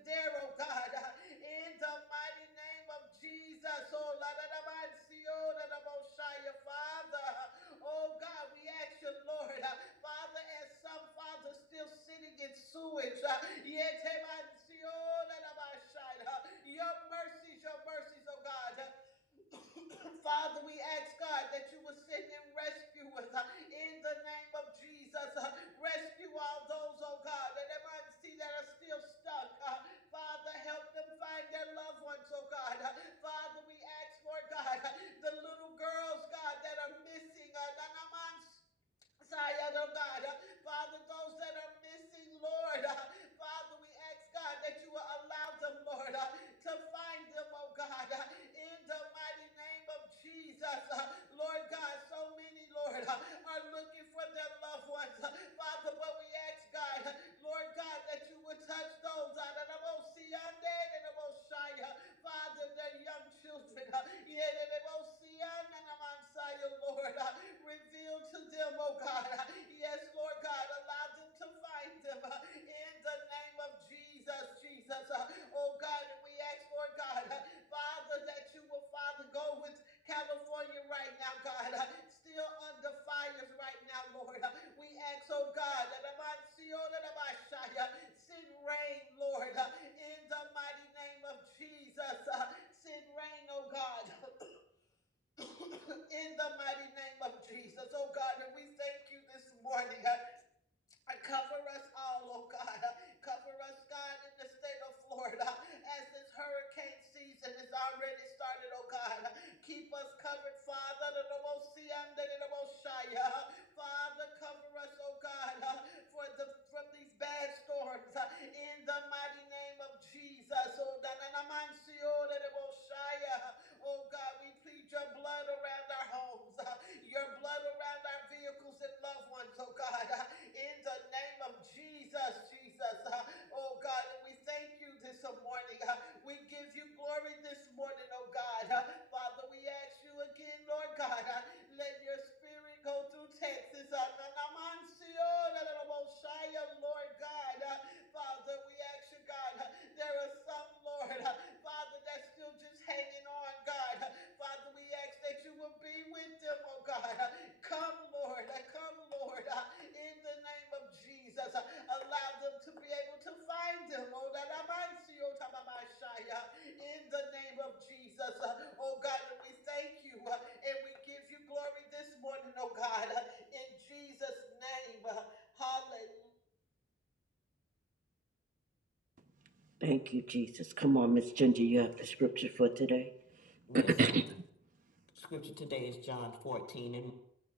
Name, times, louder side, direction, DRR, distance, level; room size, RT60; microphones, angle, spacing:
voice 1, 0.0-18.9 19.3-38.6 39.3-94.6 95.4-100.4 101.1-176.3, left 2 dB, 20° left, 1 dB, 4.1 m, -44 dB
voice 2, 179.8-183.1 183.7-184.2, right 2 dB, 45° right, 8 dB, 0.8 m, -30 dB
voice 3, 183.7-184.2 185.2-187.1, left 2 dB, 60° left, 7 dB, 2.0 m, -42 dB
23.0 x 23.0 x 2.5 m, 0.69 s
head